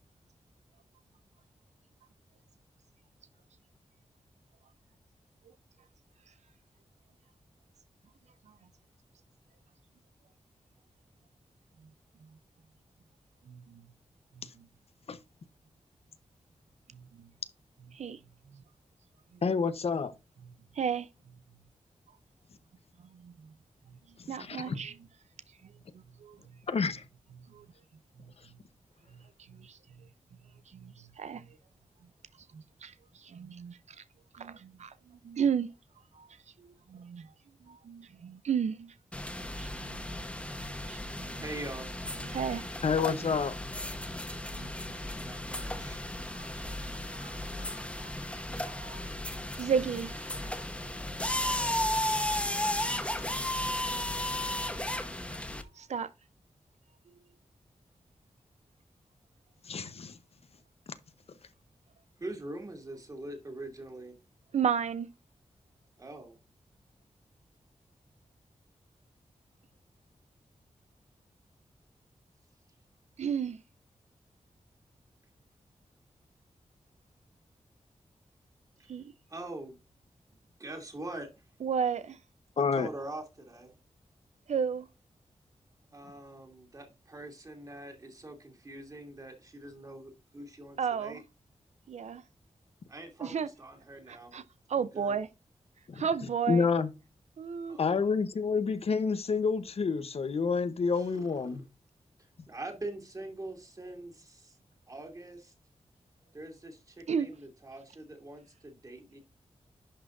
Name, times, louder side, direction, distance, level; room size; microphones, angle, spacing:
voice 1, 13.5-13.8 17.9-18.2 20.8-21.1 23.2-23.3 24.3-24.9 26.2-26.4 27.5-27.6 29.6-29.8 30.7-31.4 32.5-33.8 34.3-34.9 35.2-35.7 36.2-36.3 36.9-37.3 37.7-38.9 39.6-40.0 40.6-41.4 42.3-42.6 44.3-45.0 46.4-49.2 49.6-50.6 55.8-56.1 64.5-65.1 73.2-73.6 78.9-79.0 81.6-82.2 84.5-84.9 90.8-91.2 91.9-92.2 93.2-93.5 94.1-94.4 94.7-95.3 95.9-96.6 97.4-97.8 107.1-107.3, right 7 dB, 75° right, 0.6 m, -33 dB
voice 2, 19.4-20.1 24.2-24.8 26.7-27.0 42.8-43.6 59.6-60.2 82.6-82.9 95.9-96.1 96.5-96.9 97.8-101.6, left 5 dB, 60° left, 0.8 m, -29 dB
sound 1, 39.1-55.6, left 1 dB, 10° left, 1.0 m, -35 dB
voice 3, 41.4-42.0 45.2-46.0 62.2-64.2 66.0-66.4 78.8-79.0 79.3-79.8 80.3-81.4 82.5-83.7 85.9-91.2 92.9-94.4 94.7-95.2 97.7-98.1 100.9-101.6 102.5-104.6 104.9-105.5 106.3-109.2, right 2 dB, 30° right, 2.6 m, -44 dB
11.0 x 5.7 x 2.5 m
wide cardioid pair, 150°, 12 cm